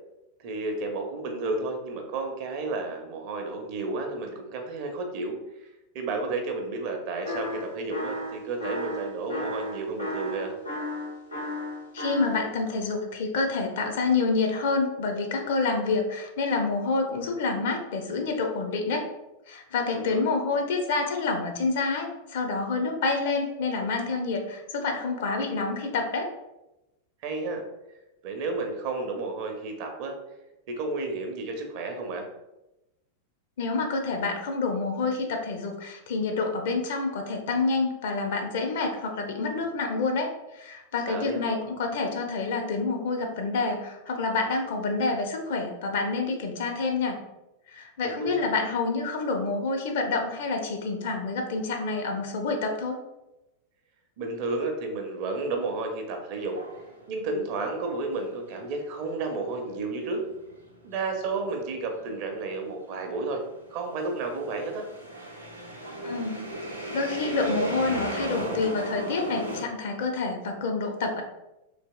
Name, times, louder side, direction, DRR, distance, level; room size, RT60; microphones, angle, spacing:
voice 1, 0.4-5.4 5.6-5.7 5.9-10.5 19.9-20.2 27.2-27.6 28.2-30.1 30.7-32.3 41.1-41.4 48.0-48.4 54.2-56.6 57.1-60.2 60.8-63.4 63.7-64.8, right 3 dB, 45° right, 3 dB, 0.5 m, -32 dB
sound 1, 7.2-12.4, left 1 dB, 85° left, 0.9 m, -34 dB
voice 2, 11.9-19.1 19.5-26.3 33.6-47.2 47.7-53.0 66.0-66.5 66.9-71.2, left 3 dB, 55° left, 4 dB, 0.5 m, -28 dB
sound 2, 56.4-57.3 57.7-69.6, right 1 dB, 90° right, 0.6 m, -36 dB
3.3 x 2.8 x 2.2 m, 0.95 s
figure-of-eight pair, 90°, 0 cm